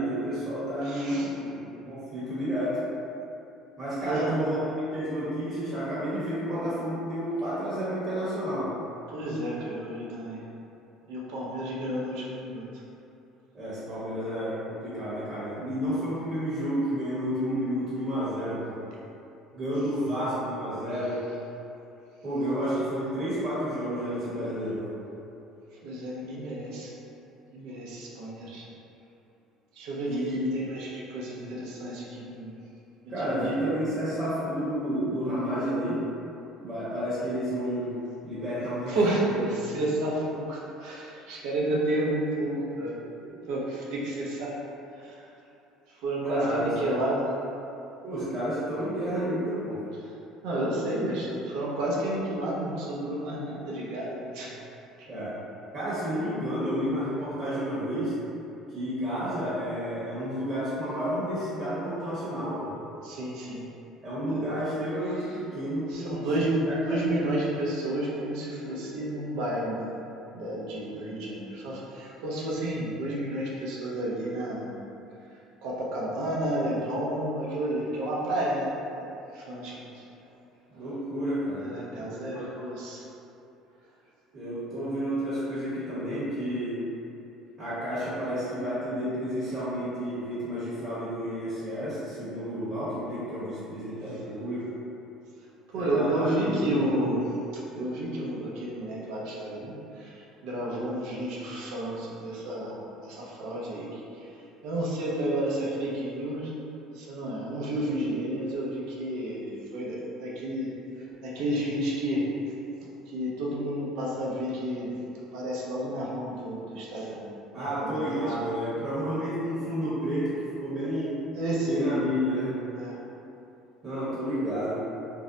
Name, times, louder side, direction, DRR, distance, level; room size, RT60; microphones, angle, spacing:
voice 1, 0.0-2.8 3.8-8.7 13.5-18.8 19.5-21.2 22.2-24.9 30.0-30.6 33.1-36.1 36.6-39.4 39.7-39.8 46.2-46.9 48.0-49.8 55.1-55.3 55.7-58.2 58.7-62.7 64.0-67.3 80.7-81.7 82.0-82.5 84.3-86.8 87.6-94.7 95.7-97.2 117.5-121.2 121.6-122.5 123.8-124.8, equal, 30° right, -11 dB, 1.1 m, -31 dB
voice 2, 0.9-1.3 4.0-4.4 9.1-10.4 11.1-12.6 25.8-26.9 27.5-28.6 29.8-30.2 30.5-32.5 33.2-33.6 38.9-39.3 39.5-42.9 43.2-44.5 45.0-45.1 46.0-47.2 50.4-54.5 63.0-63.6 65.9-69.9 70.3-74.7 75.6-78.7 79.3-80.0 81.6-83.0 95.7-97.2 97.7-99.7 100.0-104.0 104.6-106.5 107.0-110.7 111.2-112.2 113.1-115.0 115.3-117.2 117.6-118.2 121.3-122.0 122.7-122.9, right 1 dB, 75° right, -5 dB, 0.6 m, -31 dB
2.7 x 2.0 x 3.8 m, 2.8 s
supercardioid pair, 85°, 0 cm